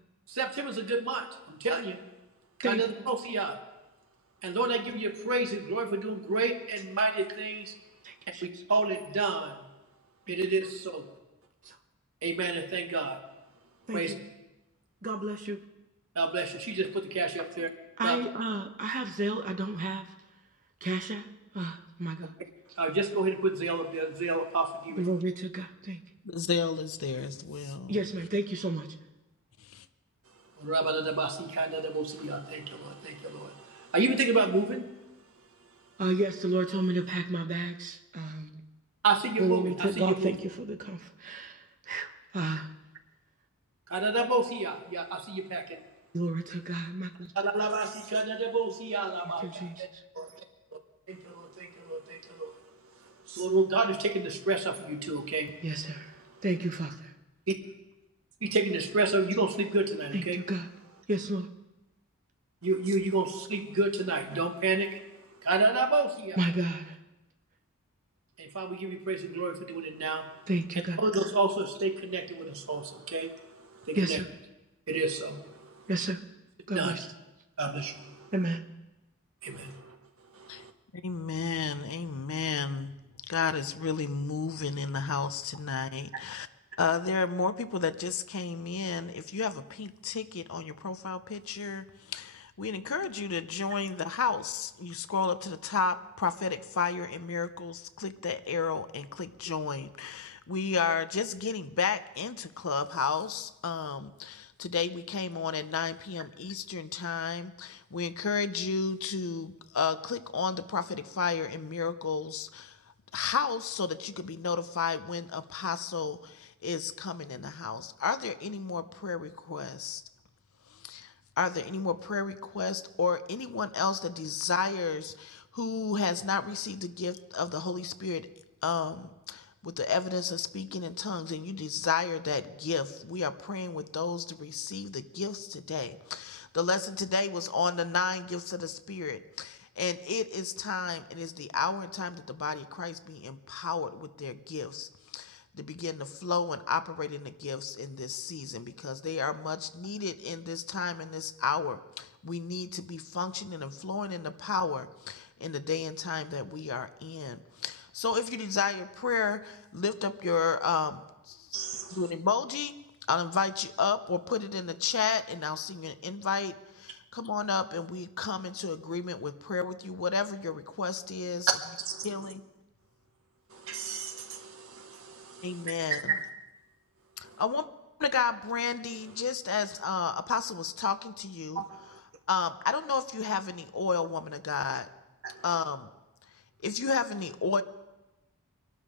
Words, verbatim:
September's a good month. I'm telling you. God doesn't close the eye. And Lord, I give you praise and glory for doing great and mighty things. And we call it done. And it is so. Amen and thank God. Thank praise you. God bless you. God bless you. She just put the cash up there. I uh, I have Zelle. I don't have Cash App. Oh, my God. Uh, just go ahead and put Zelle up there. Zelle, Apostle. Glory to God. Thank you. Zelle is there as well. Yes, ma'am. Thank you so much. Thank you, Lord. Thank you, Lord. Are you even thinking about moving? Uh, yes, the Lord told me to pack my bags. Um, I see you moving. I see God, you moving. Thank you for the comfort. Uh, yeah, I see you packing. Glory to God. My God. Thank you, Jesus. Thank you, Lord. Thank you, Lord. Thank you, Lord. So, Lord, God is taking the stress off of you too, okay? Yes, sir. Thank you, Father. He, he's taking the stress off. You're going to sleep good tonight, okay? Thank you, God. Yes, Lord. You, you, you're going to sleep good tonight. Don't panic. My God. And Father, we give you praise and glory for doing it now. Thank you, God. And those also stay connected with us also, okay? Stay yes, connected. Sir. It is so. Yes, sir. God bless you. God bless you. Amen. Amen. Amen. Amen. God is really moving in the house tonight. Uh, there are more people that just came in. If you have a pink ticket on your profile picture, we'd encourage you to join the house. You scroll up to the top, Prophetic Fire and Miracles, click that arrow and click join. We are just getting back into Clubhouse. Um, today we came on at nine p.m. Eastern time. We encourage you to uh, click on the Prophetic Fire and Miracles house so that you can be notified when Apostle is coming in the house. Are there any more prayer requests? Are there any more prayer requests or anyone else that desires who has not received the gift of the Holy Spirit um, with the evidence of speaking in tongues and you desire that gift? We are praying with those to receive the gifts today. The lesson today was on the nine gifts of the Spirit. And it is time, it is the hour and time that the body of Christ be empowered with their gifts to begin to flow and operate in the gifts in this season because they are much needed in this time, in this hour. We need to be functioning and flowing in the power in the day and time that we are in. So if you desire prayer, lift up your um, do an emoji. I'll invite you up or put it in the chat and I'll send you an invite. Come on up and we come into agreement with prayer with you, whatever your request is, healing. Amen. I want to God, Brandy, just as uh, Apostle was talking to you, um, I don't know if you have any oil, woman of God. Um, if you have any oil,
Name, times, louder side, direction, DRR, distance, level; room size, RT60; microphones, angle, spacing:
voice 1, 0.3-2.0 2.6-3.6 4.4-7.7 8.7-9.6 10.3-11.1 12.2-13.2 13.9-14.1 16.1-17.7 18.0-18.2 22.8-25.0 30.6-34.9 39.0-40.3 43.9-45.8 47.3-49.9 50.1-50.3 51.1-52.5 53.0-55.6 57.5-57.6 58.4-60.4 62.6-65.0 65.4-66.4 68.4-70.3 71.0-73.4 73.8-74.2 74.9-75.8 76.7-76.9 77.6-78.3 79.4-80.0 80.3-80.7 161.5-162.0 171.9-172.1 173.5-175.6 176.1-176.2 177.2-177.4 181.5-181.9 185.2-185.4, right 3 dB, 75° right, 5 dB, 1.4 m, -30 dB
voice 2, 2.6-2.9 8.0-8.4 11.6-11.8 13.9-14.2 15.0-15.6 18.0-20.1 20.8-21.3 21.5-22.3 25.0-26.0 27.9-28.9 36.0-38.6 39.4-42.7 46.1-47.3 49.4-50.0 55.6-57.1 60.1-60.7 61.1-61.5 66.4-67.0 70.5-71.0 73.9-74.3 75.9-76.2 76.7-77.1 78.3-78.6, right 2 dB, 35° right, 6 dB, 1.0 m, -32 dB
voice 3, 26.2-28.0 29.6-29.8 80.5-80.6 80.9-83.0 83.2-86.5 86.8-112.8 113.1-120.0 120.7-128.3 128.6-161.0 161.3-161.5 161.9-162.7 163.1-171.5 172.0-172.4 175.4-176.2 177.2-177.7 178.0-181.6 182.3-184.9 185.4-185.9 186.6-187.6, left 5 dB, 75° left, 13 dB, 0.7 m, -32 dB
24.5 x 12.0 x 3.7 m, 1.0 s
head